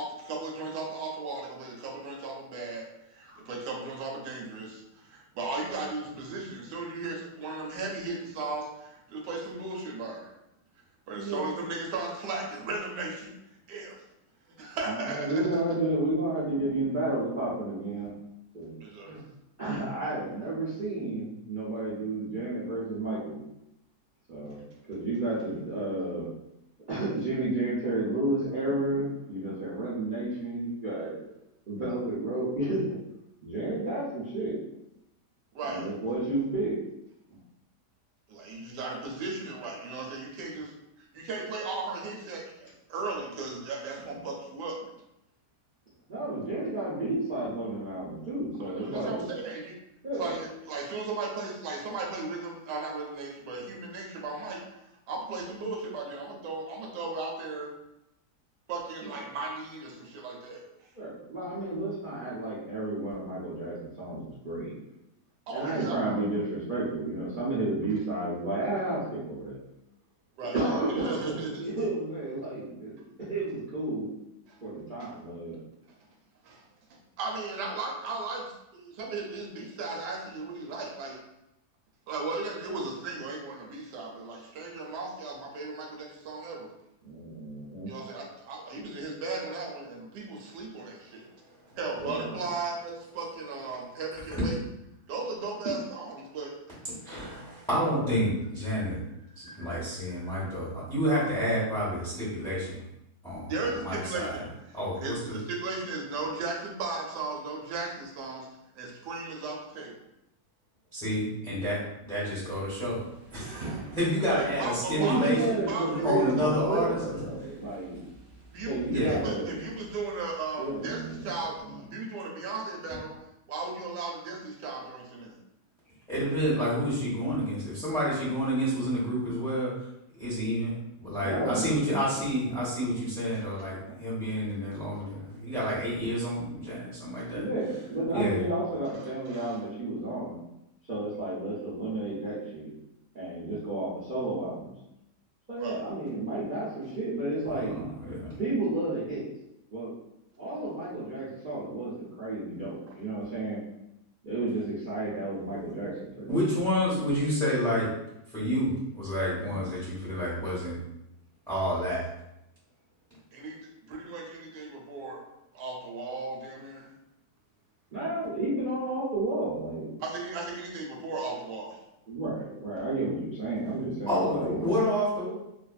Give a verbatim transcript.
A couple of joints off of Alcoholic, play a couple of joints off of Bad, play a couple of joints off of Dangerous. But all you gotta do is position. As soon as you hear one of them heavy hitting songs, just play some bullshit by her. But as soon as them niggas start clacking, Rhythm Nation, yeah. We're gonna have to, we're gonna have to get these battles popping again. I have never seen nobody do Janet versus Michael. So, because you got the uh, Jimmy Jam Terry Lewis era, you got that Rhythm Nation, you got Velvet Rope. Janet got some shit. Right. That's what you pick. Like, you just gotta position it right, you know what I'm saying? You can't just, you can't play all her hits early, because that, that's gonna fuck you up. No, Janet got B-sides on the album, too, so that's what I'm saying. Yeah. Like, like, soon as somebody plays, like, somebody plays Rhythm, uh, not Rhythm Nation, but Human Nature by Mike, I'm playing some bullshit about that. I'm gonna throw, I'm gonna throw it out there, fucking, like, My Need or some shit like that. Sure. Well, I mean, let's not act like every one of Michael Jackson's songs is great. Oh, and I ain't trying to be disrespectful, you know, some of his B-sides, like, ah, I'll skip over that. Right. You know what I'm saying? Like, it, it was cool for the time, but... I mean, I like, I like some of his B-sides I actually really like, like, like, well, it, it was a single, it ain't one of the B-sides, but like, Stranger in Moscow is my favorite Michael Jackson song ever. Mm-hmm. You know what I'm saying? I, I, he was in his bag on that one, and people sleep on that shit. Hell, Butterflies, fucking, um, Heaven Can Wait. Those are dope ass songs, but I don't think Janet like seeing Mike though. You would have to add probably a stipulation on there is a stipulation. Oh, it's, the stipulation is no Jackson five songs, no Jackson songs, and Scream is off the table. See, and that that just go to show. If you gotta add a stipulation on another artist, like you, yeah. If, if you was doing a um, Destiny's Child, if you was doing a Beyonce battle, why would you allow the Destiny's Child joints in there? It depends, like, who is she going against? If somebody she going against was in the group as well, it's even. But like, I see what you, I see, I see what you're saying though. Like him being in there longer, he got like eight years on Janet, something like that. Yeah, but yeah. I mean, he also got the family album that she was on, so it's like let's eliminate that shit and just go off the solo albums. So yeah, I mean, Mike got some shit, but it's like oh, yeah. people love the hits. Well, all of Michael Jackson's songs wasn't crazy dope. You know what I'm saying? It was just exciting that was Michael Jackson. For Which ones would you say, like, for you, was like ones that you feel like wasn't all that? Any, pretty much anything before Off the Wall, damn near. Nah, even on Off the Wall. Like, I think I think anything before Off the Wall. Right, right. I get what you're saying. I'm just saying. Oh, like, what off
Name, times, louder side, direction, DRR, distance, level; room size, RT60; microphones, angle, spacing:
voice 1, 0.0-10.3 11.1-13.3 13.7-14.0 14.6-15.8 18.8-19.1 35.5-35.9 38.3-44.8 48.6-49.8 50.2-57.7 58.7-60.9 65.5-66.3 70.4-70.6 70.9-71.7 74.5-74.6 75.0-75.1 76.4-76.6 76.9-81.2 82.1-86.7 87.9-91.3 91.8-94.6 95.1-96.8 103.5-108.5 108.7-109.9 114.3-116.9 118.5-123.1 123.5-125.4 133.3-133.7 135.0-135.1 137.2-137.3 138.9-139.6 145.6-145.8 163.3-165.2 165.5-166.9 170.0-171.8, right 3 dB, 80° right, 0 dB, 1.2 m, -36 dB
voice 2, 11.1-11.5 14.9-18.1 18.5-18.7 19.0-19.2 19.6-23.4 24.3-24.6 24.9-26.3 26.9-31.2 31.7-33.0 33.4-34.6 35.7-36.8 37.3-37.4 46.1-49.3 50.0-50.3 59.0-59.1 61.0-64.7 65.5-69.6 70.5-73.0 73.3-74.1 74.6-75.6 87.0-87.9 92.0-92.4 97.8-98.2 99.4-99.5 114.4-114.6 114.9-118.1 118.7-119.6 120.6-121.3 121.6-121.9 131.2-132.1 137.3-140.4 140.9-142.7 143.1-144.7 145.5-147.9 148.4-149.3 149.7-149.9 150.4-153.6 154.2-156.5 159.4-159.7 167.9-169.9 172.1-174.6, right 2 dB, 50° right, -10 dB, 0.5 m, -32 dB
voice 3, 96.9-99.0 99.6-102.8 103.2-104.3 104.7-105.4 110.9-111.8 112.1-113.0 113.3-115.4 116.0-117.0 118.8-119.2 126.1-129.7 130.1-137.5 138.1-138.5 147.6-148.4 156.3-157.9 158.3-160.8 161.5-162.1 174.1-175.3, equal, 5° left, -12 dB, 0.6 m, -29 dB
Thunder / Rain, 112.6-121.6, right 2 dB, 35° right, 1.0 m, -47 dB
2.6 x 2.5 x 2.3 m, 0.85 s
omnidirectional pair, 1.8 m